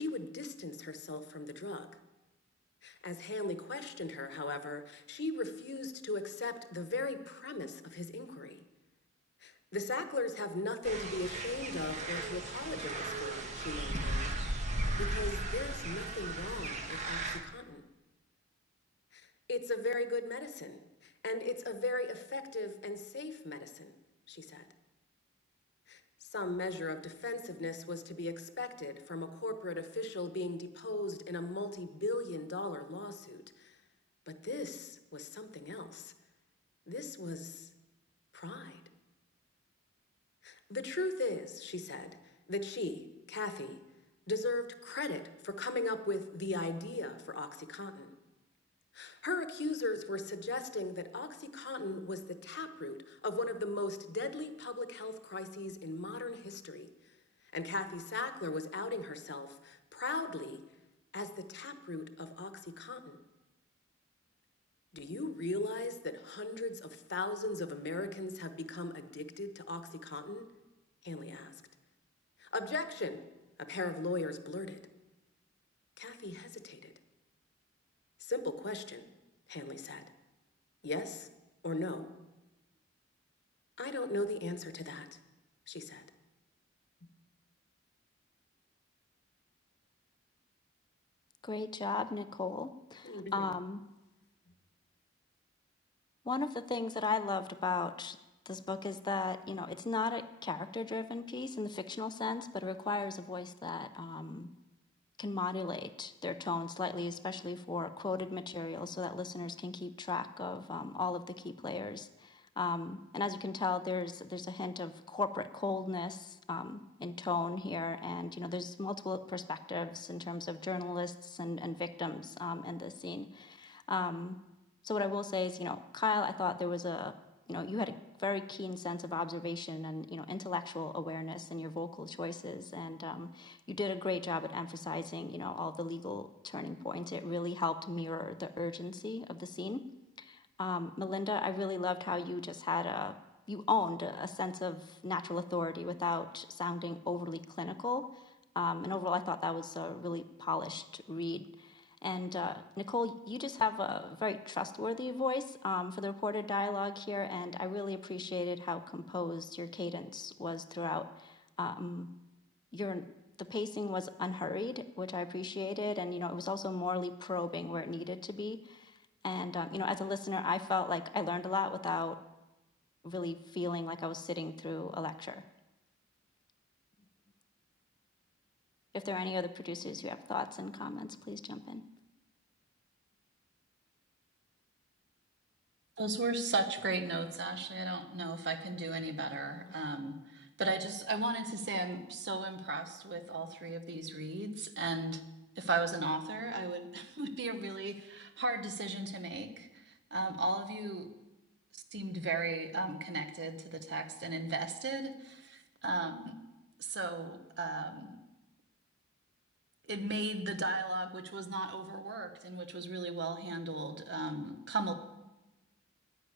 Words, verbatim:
she would distance herself from the drug. As Hanley questioned her, however, she refused to accept the very premise of his inquiry. The Sacklers have nothing to be ashamed of or to apologize for, she maintained, because there's nothing wrong with OxyContin. It's a very good medicine, and it's a very effective and safe medicine, she said. Some measure of defensiveness was to be expected from a corporate official being deposed in a multi-billion dollar lawsuit. But this was something else. This was pride. The truth is, she said, that she, Kathy, deserved credit for coming up with the idea for OxyContin. Her accusers were suggesting that OxyContin was the taproot of one of the most deadly public health crises in modern history, and Kathy Sackler was outing herself proudly as the taproot of OxyContin. Do you realize that hundreds of thousands of Americans have become addicted to OxyContin? Hanley asked. Objection, a pair of lawyers blurted. Kathy hesitated. Simple question, Hanley said. Yes or no? I don't know the answer to that, she said. Great job, Nicole. Um, one of the things that I loved about this book is that, you know, it's not a character-driven piece in the fictional sense, but it requires a voice that um, can modulate their tone slightly, especially for quoted material, so that listeners can keep track of um, all of the key players. Um, and as you can tell, there's there's a hint of corporate coldness um, in tone here, and you know there's multiple perspectives in terms of journalists and, and victims um, in this scene. Um, so what I will say is, you know, Kyle, I thought there was a, you know, you had a very keen sense of observation and, you know, intellectual awareness in your vocal choices. And um, you did a great job at emphasizing, you know, all the legal turning points. It really helped mirror the urgency of the scene. Um, Melinda, I really loved how you just had a, you owned a sense of natural authority without sounding overly clinical. Um, and overall, I thought that was a really polished read. And uh, Nicole, you just have a very trustworthy voice um, for the reported dialogue here, and I really appreciated how composed your cadence was throughout. Um, your the pacing was unhurried, which I appreciated, and you know it was also morally probing where it needed to be. And um, you know, as a listener, I felt like I learned a lot without really feeling like I was sitting through a lecture. If there are any other producers who have thoughts and comments, please jump in. Those were such great notes, Ashley. I don't know if I can do any better. Um, but I just, I wanted to say I'm so impressed with all three of these reads. And if I was an author, I would, it would be a really hard decision to make. Um, all of you seemed very um, connected to the text and invested. Um, so, um, it made the dialogue, which was not overworked and which was really well handled, um, come a,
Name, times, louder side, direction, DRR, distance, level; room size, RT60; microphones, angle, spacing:
voice 1, 0.0-1.9 2.8-8.6 9.4-14.5 14.9-17.8 19.1-19.2 19.5-23.9 24.3-24.7 25.9-26.0 26.3-33.7 34.3-36.1 36.9-37.7 38.3-38.8 40.4-42.1 42.5-43.8 44.3-48.1 48.9-56.9 57.5-60.6 61.1-63.2 64.9-70.4 71.0-71.5 72.4-73.2 73.7-74.8 76.0-76.9 78.2-79.1 79.5-80.0 80.8-81.3 81.6-82.1 83.8-85.1 85.7-86.0 93.0-93.5, left 2 dB, 65° left, 10 dB, 1.1 m, -38 dB
sound 1, 10.8-17.4, right 1 dB, 40° right, 1.3 m, -36 dB
voice 2, 91.4-93.8 96.3-98.2 98.5-104.5 105.2-124.4 124.8-127.1 127.5-139.8 140.2-143.1 143.5-162.1 162.7-163.1 163.4-169.0 169.2-172.2 173.0-175.4 178.9-181.8, left 3 dB, 25° left, 12 dB, 0.5 m, -36 dB
voice 3, 186.0-195.2 195.6-199.8 200.1-201.1 201.9-206.3 206.8-208.2 209.9-214.9, right 2 dB, 65° right, 9 dB, 1.2 m, -36 dB
10.0 x 10.0 x 8.5 m, 1.0 s
head